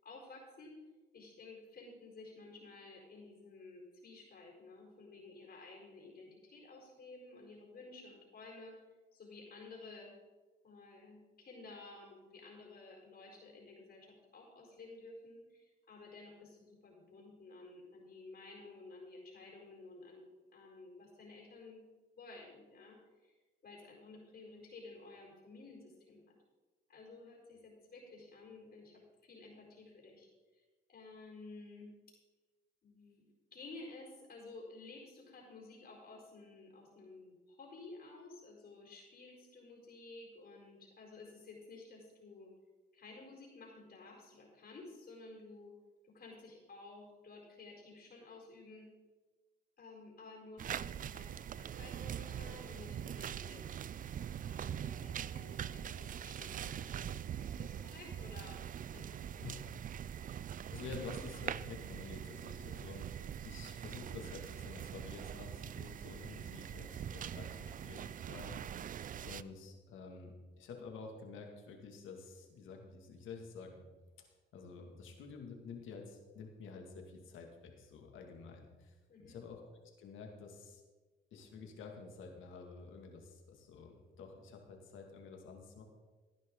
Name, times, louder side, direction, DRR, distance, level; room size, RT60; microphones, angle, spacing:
voice 1, 0.0-0.8 1.1-8.8 9.1-10.1 10.6-20.2 20.5-21.8 22.2-23.3 23.6-26.4 26.9-31.9 32.8-33.2 33.5-42.5 42.9-45.7 46.0-48.9 49.8-50.9 51.1-53.6 54.4-59.6 79.1-79.4, left 3 dB, 50° left, -2 dB, 4.5 m, -53 dB
sound 1, 50.6-69.4, right 9 dB, 45° right, 0.4 m, -43 dB
voice 2, 60.7-63.1 63.4-73.8 74.5-79.6 80.0-80.8 81.3-85.8, left 5 dB, 80° left, 2 dB, 2.3 m, -50 dB
15.0 x 10.5 x 3.9 m, 1.3 s
cardioid pair, 90°, 20 cm